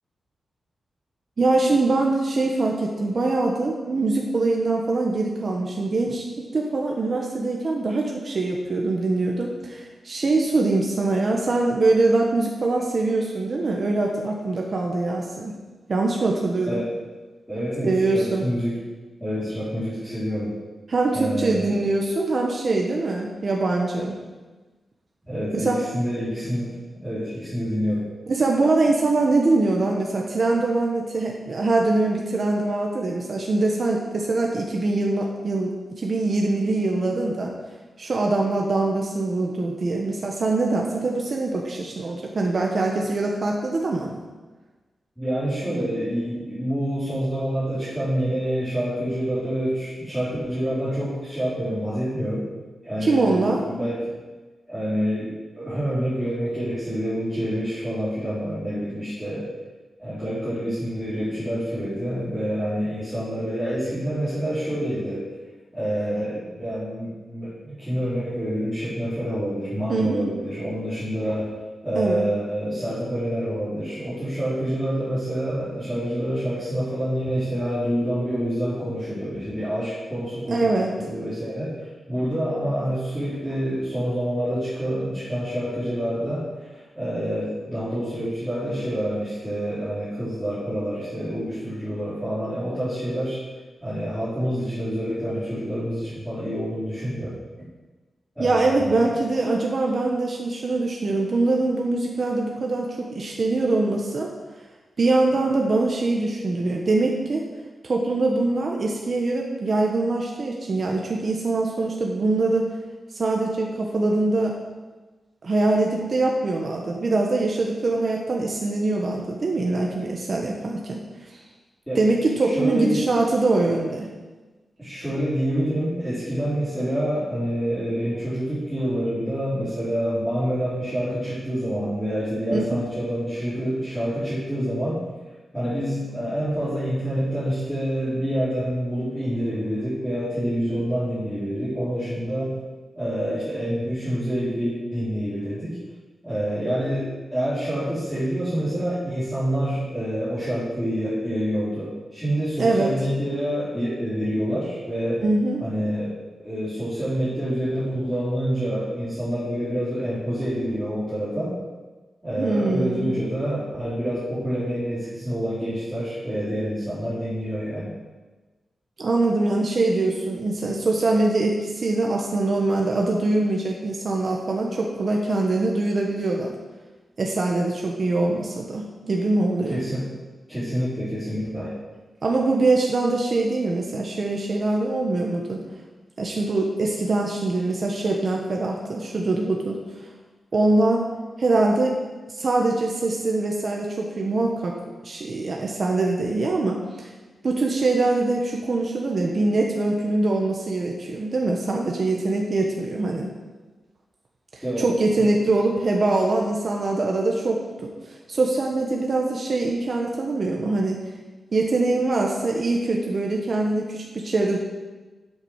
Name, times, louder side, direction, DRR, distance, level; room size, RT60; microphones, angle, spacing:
voice 1, 1.4-6.2 6.5-15.5 15.9-16.8 17.8-18.4 20.9-24.2 25.5-25.8 28.3-37.5 38.0-44.2 53.0-53.6 69.9-70.2 71.9-72.2 80.5-80.9 98.4-104.3 105.0-107.4 107.8-112.7 113.1-114.6 115.4-121.0 121.9-124.1 132.5-132.6 152.6-152.9 155.2-155.6 162.4-163.1 169.0-176.5 177.2-179.8 182.2-185.6 186.2-189.8 190.5-191.0 191.4-191.9 192.3-194.7 195.0-197.1 197.4-203.3 204.8-207.9 208.3-211.0 211.5-214.6, right 2 dB, 45° right, 0 dB, 1.3 m, -23 dB
voice 2, 16.7-17.0 17.5-18.8 19.2-20.5 21.1-21.7 25.3-28.1 45.2-52.5 52.8-54.1 54.7-59.5 60.0-65.3 65.7-71.5 71.8-80.7 81.0-93.4 93.8-97.4 98.4-99.0 121.9-122.0 122.4-123.1 124.8-135.0 135.5-142.5 143.0-145.8 146.2-155.2 155.6-156.1 156.4-161.6 162.2-167.9 179.7-180.1 180.5-181.7 204.6-204.9 205.2-205.3, equal, ahead, -14 dB, 4.0 m, -27 dB
8.5 x 8.3 x 6.5 m, 1.2 s
wide cardioid pair, 145°, 0 cm